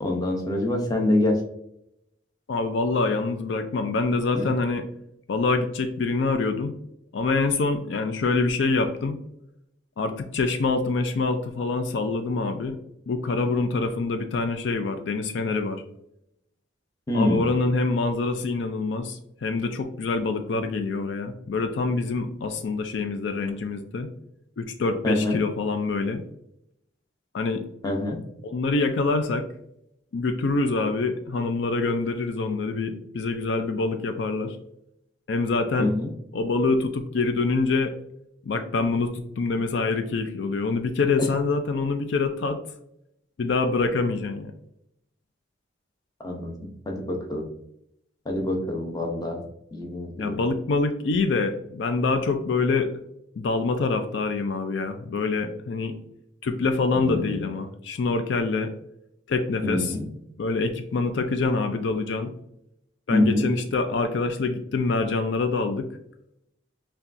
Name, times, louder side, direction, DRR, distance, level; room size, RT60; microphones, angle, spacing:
voice 1, 0.0-1.4 4.4-4.5 17.1-17.5 25.0-25.4 27.8-28.2 35.8-36.1 41.2-41.3 46.2-46.5 46.9-47.4 48.3-49.4 49.7-50.4 56.9-57.4 59.6-60.1 63.1-63.5, left 1 dB, 20° left, 1 dB, 0.7 m, -25 dB
voice 2, 2.5-4.8 5.3-6.7 7.1-9.2 10.0-12.8 13.1-15.8 17.1-24.1 24.6-26.2 27.3-27.6 28.4-29.4 30.1-34.6 35.3-35.9 36.3-37.9 38.4-42.6 43.4-44.5 50.2-52.9 53.4-56.0 56.4-58.7 59.3-59.9 60.4-62.3 63.1-65.9, left 3 dB, 70° left, 7 dB, 0.4 m, -25 dB
5.5 x 2.3 x 2.6 m, 0.77 s
head